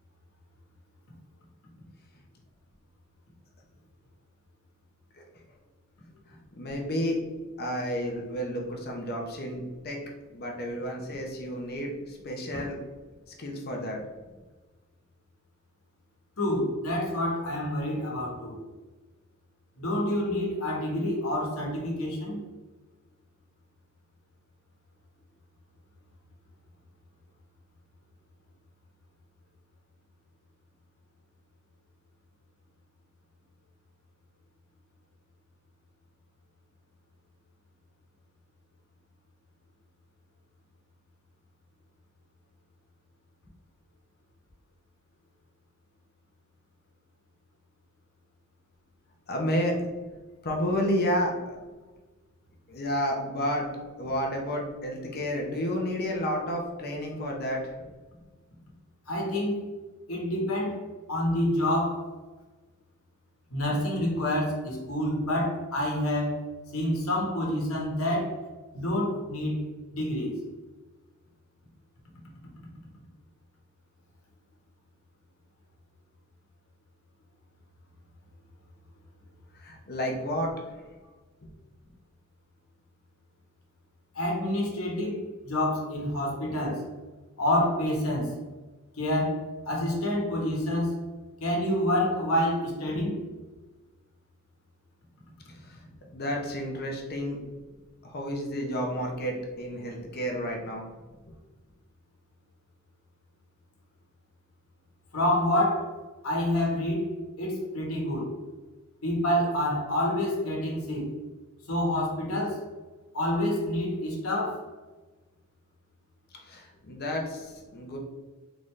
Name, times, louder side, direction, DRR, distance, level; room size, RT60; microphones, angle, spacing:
voice 1, 6.3-7.3 7.6-10.0 10.3-12.8 13.4-14.0 49.3-49.8 50.4-51.6 52.7-53.7 54.0-57.7 79.5-80.5 95.5-95.8 96.1-97.4 98.0-100.8 116.3-118.0, equal, 50° left, 0 dB, 0.8 m, -31 dB
voice 2, 16.4-18.6 19.8-22.4 59.1-59.6 60.1-60.8 61.1-62.0 63.5-66.3 66.7-68.3 68.7-69.7 69.9-70.3 84.1-86.8 87.4-88.3 89.0-90.9 91.4-93.2 105.1-105.9 106.2-108.3 109.0-111.1 111.7-112.6 113.1-114.6, left 1 dB, 75° left, -1 dB, 1.3 m, -28 dB
3.9 x 3.6 x 3.2 m, 1.3 s
head